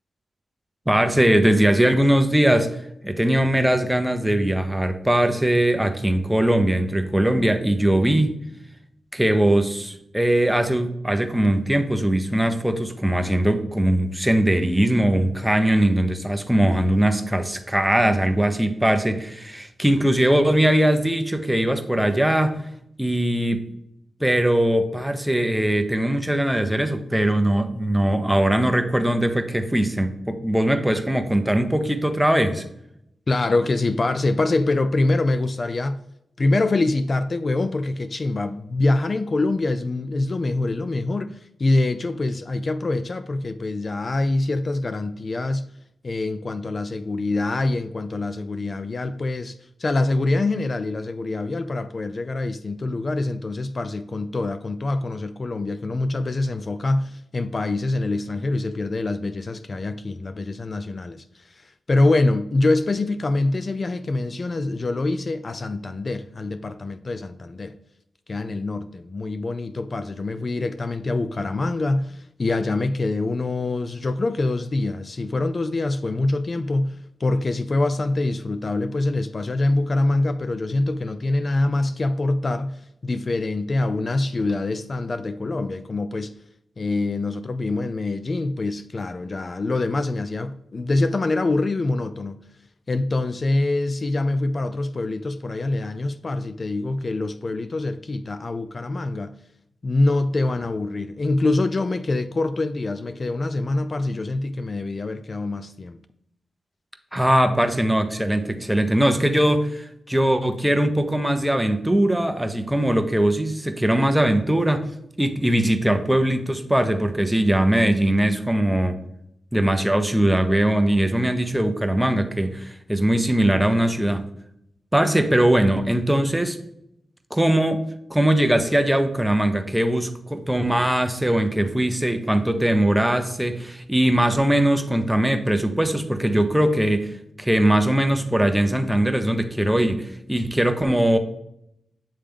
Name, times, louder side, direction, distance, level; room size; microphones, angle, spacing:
voice 1, 0.9-2.8 3.0-8.4 9.1-22.6 23.0-23.7 24.2-32.6 107.1-114.9 115.2-119.0 119.5-124.3 124.9-126.6 127.3-127.8 128.1-137.1 137.4-141.2, right 1 dB, 10° right, 0.8 m, -20 dB
voice 2, 33.3-36.0 36.4-45.7 46.0-67.8 68.3-86.3 86.8-92.4 92.9-99.3 99.8-106.0, left 2 dB, 45° left, 0.3 m, -25 dB
8.8 x 3.3 x 3.5 m
cardioid pair, 55°, 0 cm